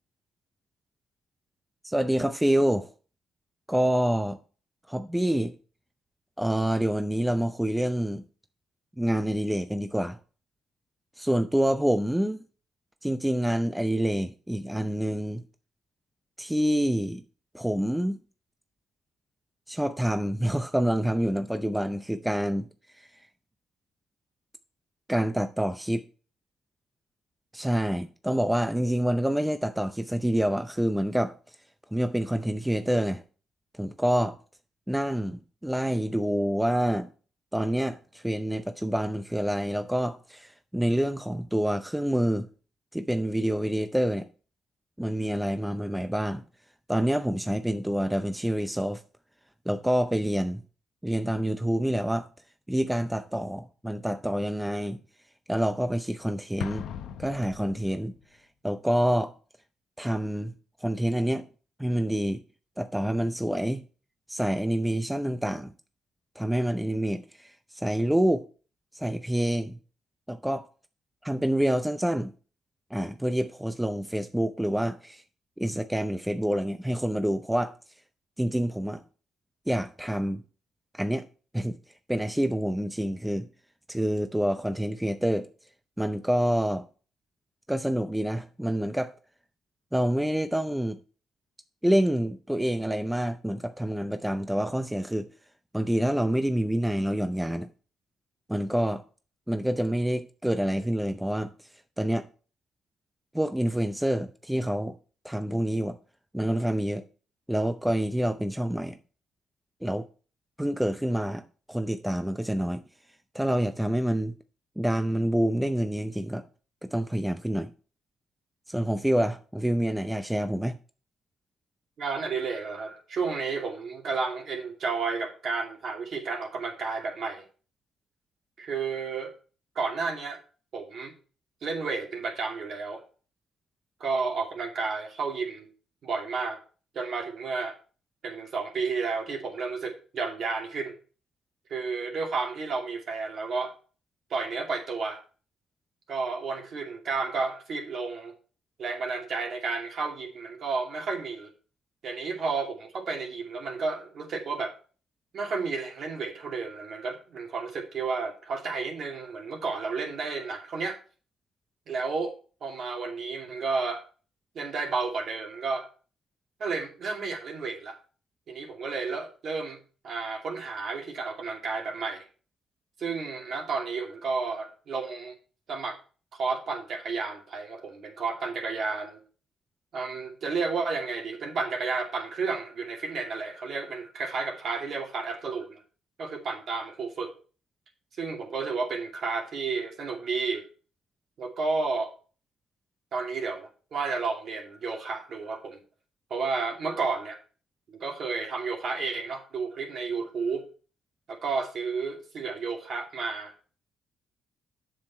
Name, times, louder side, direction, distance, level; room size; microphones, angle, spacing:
voice 1, 1.8-2.9 3.7-4.4 4.9-5.5 6.4-8.2 9.0-10.2 11.2-12.4 13.0-15.4 16.4-17.2 17.5-18.2 19.7-22.7 23.0-23.1 25.1-26.0 27.5-31.4 31.9-33.2 33.8-34.4 34.9-37.1 37.5-42.5 42.9-44.3 45.0-46.4 46.9-49.0 49.7-50.6 51.0-52.3 52.7-55.0 55.5-56.9 57.2-58.1 58.6-59.3 60.0-60.5 60.8-61.5 61.8-62.4 62.8-63.8 64.3-65.7 66.4-68.4 68.9-69.8 70.3-70.7 71.2-72.3 72.9-75.2 75.6-77.7 78.4-79.0 79.7-80.4 80.9-81.3 81.5-81.8 82.1-83.5 83.9-85.5 86.0-86.8 87.7-89.1 89.9-91.0 91.8-95.3 95.7-97.7 98.5-99.0 99.5-101.5 102.0-102.3 103.3-105.0 105.2-106.0 106.3-107.0 107.5-109.0 109.8-110.1 110.6-111.4 111.7-112.8 113.3-114.3 114.8-116.4 116.9-117.7 118.7-120.8, right 1 dB, 5° right, 0.6 m, -27 dB
Explosion, 56.6-58.2, left 9 dB, 80° left, 0.9 m, -39 dB
voice 2, 122.0-127.4 128.6-129.3 129.7-130.4 130.7-131.1 131.6-133.0 134.0-135.7 136.0-136.6 136.9-137.8 138.2-140.9 141.7-143.7 144.3-145.2 146.1-148.3 148.8-151.5 152.0-154.7 155.3-161.0 161.9-162.3 162.6-164.0 164.5-165.9 166.6-168.0 168.5-169.8 170.0-172.2 173.0-175.3 175.7-176.0 176.3-179.2 179.9-185.8 186.2-187.3 188.2-190.6 191.4-192.1 193.1-195.8 196.3-197.4 197.9-200.6 201.3-203.5, right 4 dB, 60° right, 2.7 m, -31 dB
7.5 x 6.8 x 4.3 m
cardioid pair, 90°, 0 cm